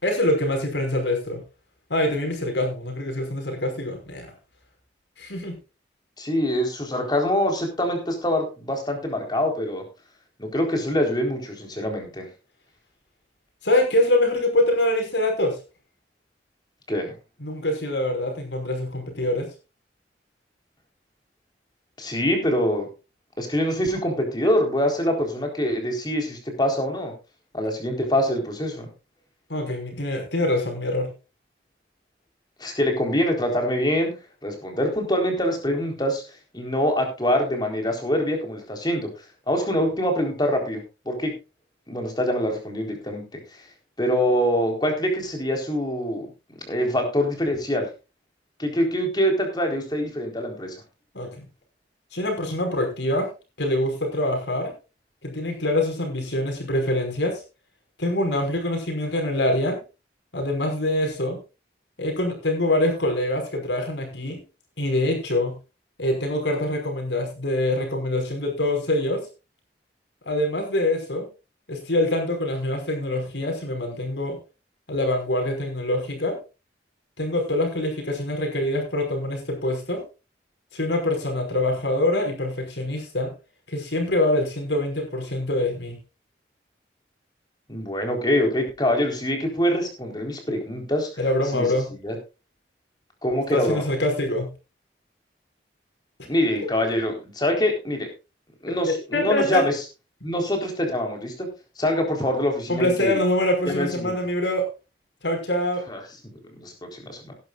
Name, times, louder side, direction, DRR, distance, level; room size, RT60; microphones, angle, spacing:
voice 1, 0.0-1.4 1.9-4.3 5.2-5.5 13.6-15.6 17.4-19.5 29.5-31.1 51.1-51.4 52.1-53.3 53.6-54.7 55.2-57.4 58.0-59.8 60.3-61.4 62.0-64.4 64.8-65.6 66.0-69.3 70.3-71.3 71.7-74.4 74.9-76.4 77.2-80.0 80.7-83.3 83.7-86.0 91.2-91.9 93.5-94.5 99.1-99.7 102.7-104.6 105.2-105.8, left 1 dB, 80° left, 4 dB, 5.6 m, -24 dB
voice 2, 6.2-9.8 10.4-12.3 16.9-17.1 22.0-22.9 23.4-27.1 27.5-28.9 32.6-34.1 34.4-36.2 36.5-39.1 39.5-41.3 41.9-43.2 44.0-46.3 46.7-47.9 48.6-50.8 87.7-91.2 91.5-91.7 92.0-92.2 93.2-93.8 96.3-98.1 98.6-99.8 100.2-101.5 101.8-103.2 103.7-104.2 105.9-107.3, equal, 25° left, 2 dB, 4.1 m, -24 dB
18.0 x 11.5 x 2.5 m, 0.29 s
head